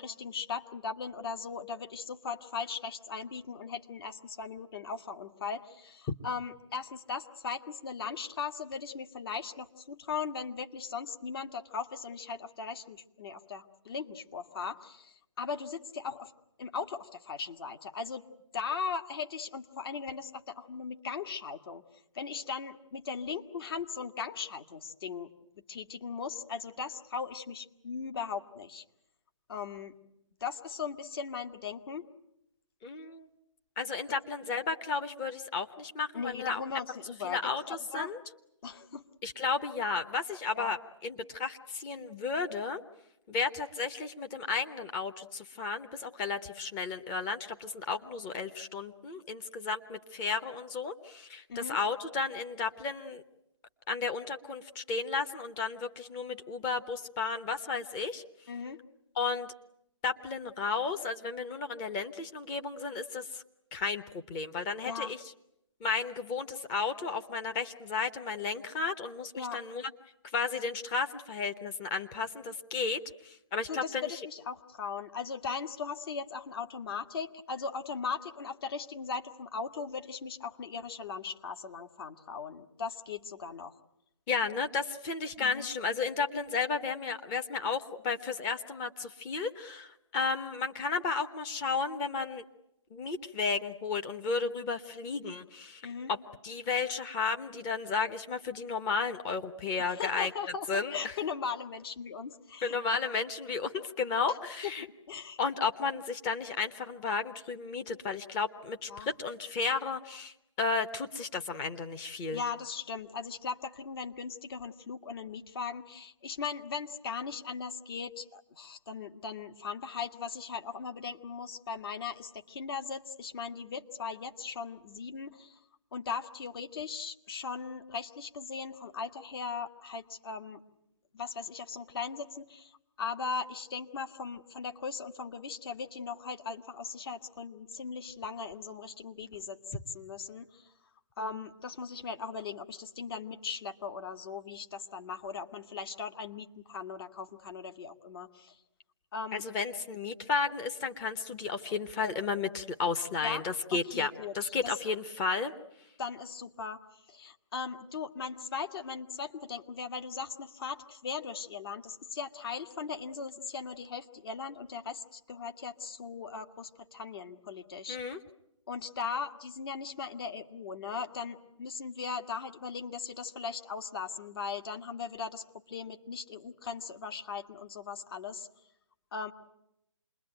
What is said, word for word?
richtigen Stadt, in Dublin oder so, da würde ich sofort falsch rechts einbiegen und hätte in den ersten zwei Minuten einen Auffahrunfall. Ähm, erstens das. Zweitens, eine Landstraße würde ich mir vielleicht noch zutrauen, wenn wirklich sonst niemand da drauf ist und ich halt auf der rechten, nee, auf der, auf der linken Spur fahre. Aber du sitzt ja auch auf, im Auto auf der falschen Seite. Also da hätte ich, und vor allen Dingen, wenn das auch, dann auch nur mit Gangschaltung, wenn ich dann mit der linken Hand so ein Gangschaltungsding betätigen muss, also das traue ich mich überhaupt nicht. Ähm, das ist so ein bisschen mein Bedenken. Also in Dublin selber, glaube ich, würde ich es auch nicht machen, nee, weil mir da auch einfach zu viele Autos sind. Ich glaube ja. Was ich aber in Betracht ziehen würde, wäre tatsächlich mit dem eigenen Auto zu fahren. Du bist auch relativ schnell in Irland. Ich glaube, das sind auch nur so elf Stunden insgesamt mit Fähre und so. Das mhm. Auto dann in Dublin an der Unterkunft stehen lassen und dann wirklich nur mit Uber, Bus, Bahn, was weiß ich. Mhm. Und Dublin raus, also wenn wir nur noch in der ländlichen Umgebung sind, ist das kein Problem, weil dann hätte ja. ich mein gewohntes Auto auf meiner rechten Seite, mein Lenkrad und muss mich ja. dann nur quasi den Straßenverhältnissen anpassen. Das geht. Aber ich glaube, wenn ich... Das würde ich mich auch trauen. Also deins, du hast hier jetzt auch eine Automatik. Also Automatik und auf der richtigen Seite vom Auto würde ich mich auch eine irische Landstraße langfahren trauen. Das geht sogar noch. Ja, ne, das finde ich gar nicht schlimm. Also in Dublin selber wäre mir, wäre es mir auch bei, fürs erste Mal zu viel. Ähm, man kann aber auch mal schauen, wenn man Mietwägen holt und würde rüberfliegen, mhm. ob die welche haben, die dann, sage ich mal, für die normalen Europäer geeignet sind. Für normale Menschen wie uns. Für normale Menschen wie uns, genau. Und ob man sich dann nicht einfach einen Wagen drüben mietet, weil ich glaube, mit Sprit und Fähre äh, tut sich das am Ende nicht viel. Ja, das stimmt. Also ich glaube, da kriegen wir einen günstigeren Flug und einen Mietwagen. Ich meine, wenn es gar nicht anders geht, dann, dann fahren wir halt, was ich halt auch immer bedenken muss, bei meiner ist der Kindersitz. Ich meine, die wird zwar jetzt schon sieben und darf theoretisch schon rechtlich gesehen vom Alter her halt, ähm, was weiß ich, auf so einem kleinen sitzen. Aber ich denke mal, vom, von der Größe und vom Gewicht her wird die noch halt einfach aus Sicherheitsgründen ziemlich lange in so einem richtigen Babysitz sitzen müssen. Ähm, das muss ich mir halt auch überlegen, ob ich das Ding dann mitschleppe oder so, wie ich das dann mache. Oder ob man vielleicht dort einen mieten kann oder kaufen kann oder wie auch immer. Ähm, also wenn es ein Mietwagen ist, dann kannst du die auf jeden Fall immer mit ausleihen. Ja? Das geht okay, ja. Gut. Das geht das, auf jeden Fall. Dann ist super. Ähm, du, mein zweite, mein zweiten Bedenken wäre, weil du sagst, eine Fahrt quer durch Irland. Das ist ja Teil von der Insel, das ist ja nur die Hälfte Irland und der Rest gehört ja zu äh, Großbritannien politisch. Mhm. Und da, die sind ja nicht mal in der E U, ne? Dann müssen wir da halt überlegen, dass wir das vielleicht auslassen, weil dann haben wir wieder das Problem mit Nicht-E U-Grenze überschreiten und sowas alles. Ähm,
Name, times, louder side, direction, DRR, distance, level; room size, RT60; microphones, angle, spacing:
voice 1, 0.0-16.3 16.6-18.2 18.5-21.8 22.1-25.3 25.7-28.8 29.5-30.0 30.4-32.1 36.1-37.4 37.7-38.1 38.6-39.0 40.5-40.8 51.5-51.8 58.5-58.8 64.9-65.1 69.3-69.6 73.7-83.7 85.4-85.7 95.8-96.1 99.9-102.8 104.3-104.4 104.8-105.4 108.9-109.1 112.3-125.6 125.9-130.6 131.1-132.7 133.0-140.6 141.2-148.5 149.1-149.4 153.2-153.4 153.9-154.7 156.0-156.8 157.1-168.0 168.7-178.5 179.1-179.3, left 5 dB, 50° left, 7 dB, 1.8 m, -38 dB
voice 2, 32.8-33.3 33.8-36.6 37.2-38.2 39.2-42.8 43.3-53.2 53.9-58.2 59.2-59.5 60.0-63.4 63.7-65.2 65.8-69.9 70.3-73.0 73.2-74.1 84.3-92.4 92.9-95.8 96.1-100.3 100.7-101.1 102.6-104.8 105.4-112.4 141.2-141.4 149.3-154.1 154.3-155.5 167.9-168.2, left 4 dB, 20° left, 7 dB, 1.0 m, -33 dB
28.0 x 21.5 x 9.1 m, 0.83 s
figure-of-eight pair, 150°, 16 cm